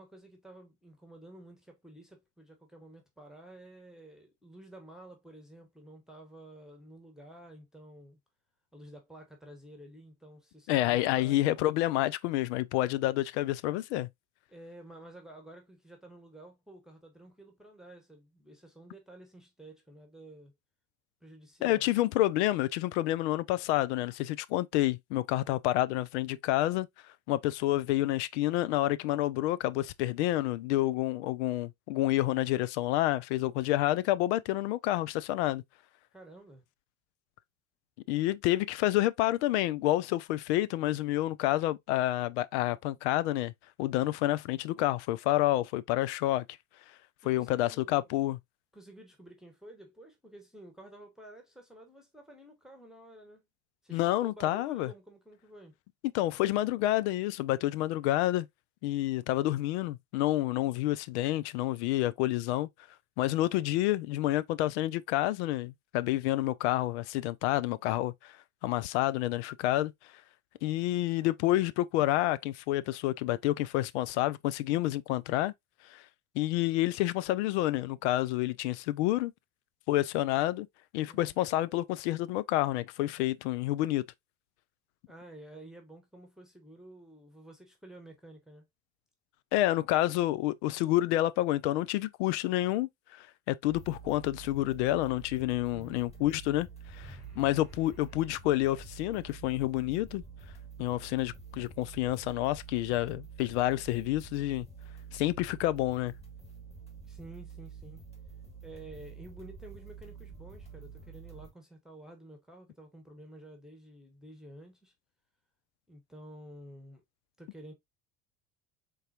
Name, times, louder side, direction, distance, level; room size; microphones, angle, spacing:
voice 1, 0.0-8.2 8.7-11.8 14.5-20.5 21.2-21.9 36.1-36.6 47.2-48.1 48.7-53.4 53.8-55.8 81.1-81.4 85.1-88.6 95.7-96.1 107.1-108.0 108.6-114.9 115.9-117.0 117.4-117.7, right 1 dB, ahead, 1.2 m, -51 dB
voice 2, 10.7-14.1 21.6-26.9 27.3-35.6 38.1-43.5 43.8-46.4 47.3-48.4 53.9-54.9 56.1-58.5 58.8-62.7 63.2-68.3 68.6-69.9 70.6-75.5 75.9-76.0 76.4-79.3 79.9-80.7 80.9-84.0 89.5-96.7 96.9-100.2 100.8-104.7 105.1-106.1, left 15 dB, 55° left, 0.5 m, -29 dB
sound 1, 93.7-111.5, right 6 dB, 15° left, 1.7 m, -48 dB
sound 2, 97.0-99.0, right 2 dB, 85° left, 2.6 m, -54 dB
3.9 x 3.8 x 2.7 m
figure-of-eight pair, 70°, 43 cm